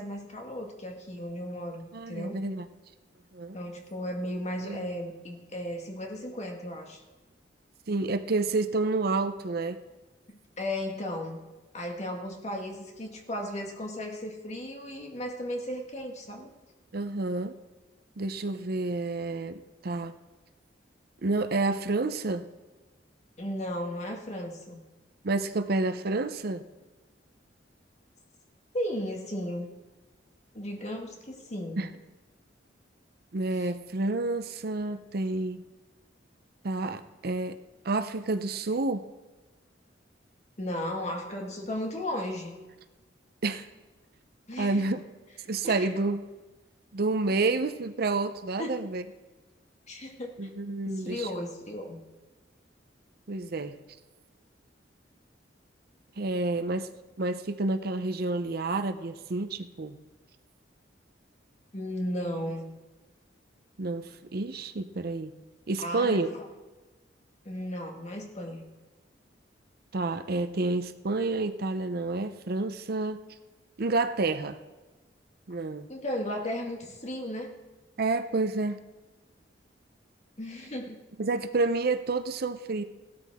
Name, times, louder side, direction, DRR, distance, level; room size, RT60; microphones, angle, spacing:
voice 1, 0.0-2.4 3.5-7.0 10.3-11.4 11.7-16.5 23.4-24.8 28.7-29.7 30.5-31.8 33.6-33.7 40.6-42.6 44.5-44.8 45.6-46.0 48.6-48.8 49.9-50.5 50.9-52.0 61.7-62.7 65.8-66.5 67.5-68.6 75.9-77.5 80.4-81.0, left 1 dB, 40° left, 1 dB, 1.8 m, -35 dB
voice 2, 1.9-2.7 3.3-3.6 4.6-4.9 7.9-9.8 16.9-17.5 18.2-20.2 21.2-22.4 25.2-26.6 31.8-31.9 33.3-35.6 36.6-37.6 37.8-39.0 43.4-43.7 44.6-45.0 45.5-46.2 46.9-49.0 50.4-51.5 53.3-53.8 56.2-56.9 57.2-60.0 63.8-65.3 65.7-66.3 69.9-73.2 73.8-74.6 75.5-75.9 78.0-78.8 81.2-82.8, right 3 dB, 55° right, 10 dB, 0.6 m, -29 dB
17.0 x 12.5 x 3.6 m, 1.2 s
head